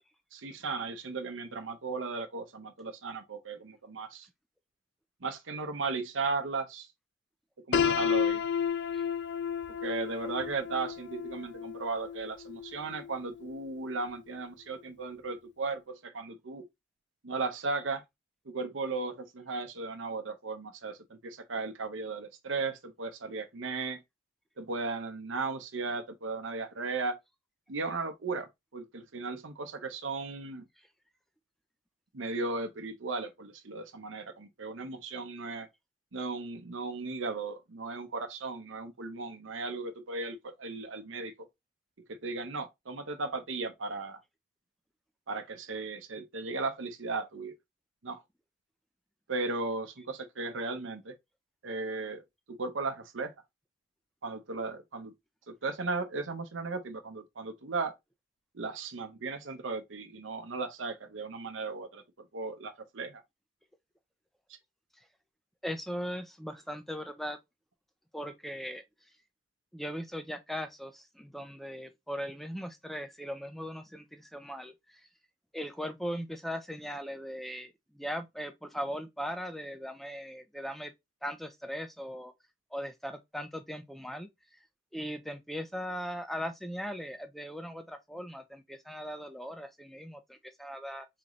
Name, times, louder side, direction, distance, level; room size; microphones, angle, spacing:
voice 1, 0.3-4.3 5.2-6.9 7.7-8.4 9.8-16.7 17.2-18.0 18.5-24.0 24.6-27.2 27.7-30.6 32.1-35.7 36.1-41.3 42.2-44.2 45.3-47.5 48.0-48.2 49.3-51.1 51.6-52.2 52.5-53.3 54.2-55.1 55.5-57.9 58.5-63.2, right 3 dB, 85° right, 0.8 m, -36 dB
Piano, 7.7-13.6, left 7 dB, 65° left, 0.4 m, -32 dB
voice 2, 65.6-67.4 68.1-69.1 69.7-75.1 75.5-80.9 81.2-82.3 82.7-84.6 84.9-91.1, equal, ahead, 0.6 m, -39 dB
4.2 x 3.9 x 3.0 m
head